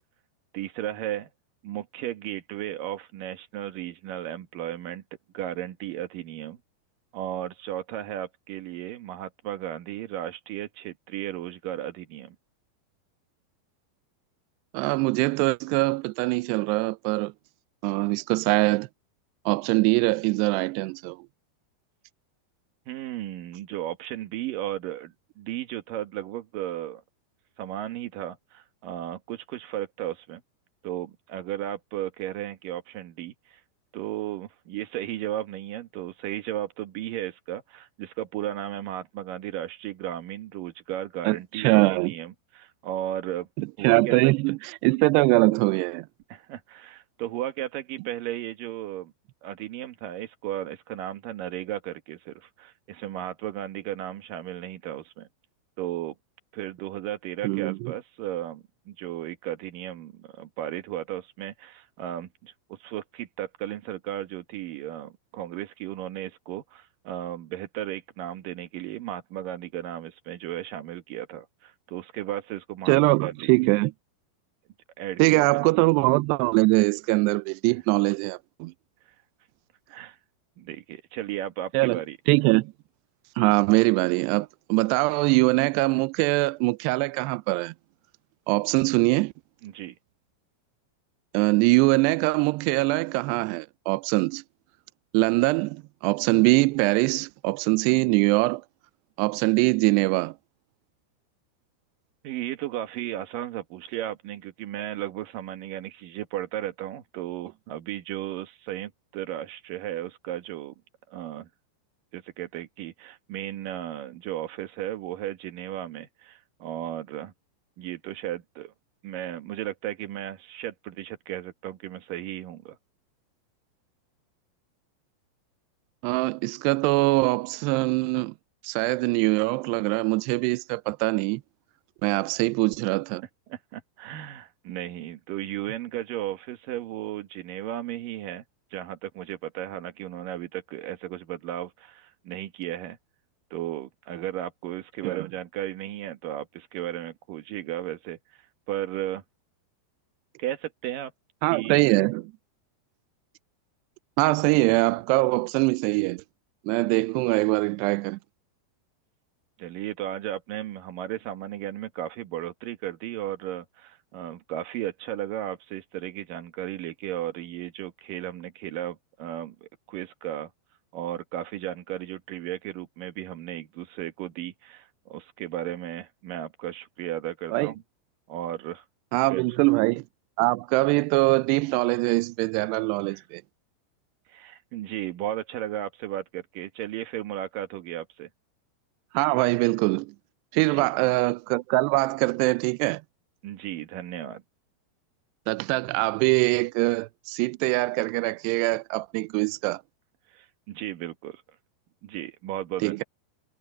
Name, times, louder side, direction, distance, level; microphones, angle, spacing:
voice 1, 0.5-1.3 1.6-5.0 5.3-6.6 7.1-12.4 22.9-27.0 27.6-30.4 30.8-33.6 33.9-43.5 43.8-44.3 46.3-49.1 49.4-55.3 55.8-56.1 56.5-73.5 75.0-75.6 77.7-77.8 79.9-80.2 80.6-82.2 89.6-89.9 102.2-110.7 111.1-111.5 112.1-117.3 117.8-118.7 119.0-122.8 133.5-138.4 138.7-143.0 143.5-148.2 148.7-149.2 150.4-151.1 151.5-151.9 159.6-170.5 170.9-177.8 178.3-178.8 179.3-179.5 183.1-183.2 184.3-188.3 190.6-190.9 193.4-194.4 200.3-201.4 202.0-203.0, right 13 dB, 65° right, 2.8 m, -35 dB
voice 2, 14.7-17.3 17.8-18.9 19.5-21.2 41.2-42.1 43.6-46.1 57.4-57.9 72.9-73.9 75.2-78.7 81.7-82.0 82.3-82.7 83.4-87.7 88.5-89.3 91.3-94.4 95.1-98.6 99.2-100.4 126.0-128.3 128.6-131.4 132.0-133.2 145.0-145.3 151.4-152.3 154.2-156.2 156.7-158.2 177.5-177.7 179.1-180.0 180.4-183.4 189.1-190.1 190.5-193.0 195.5-199.8 202.8-203.0, right 24 dB, 85° right, 2.6 m, -23 dB
omnidirectional pair, 4.9 m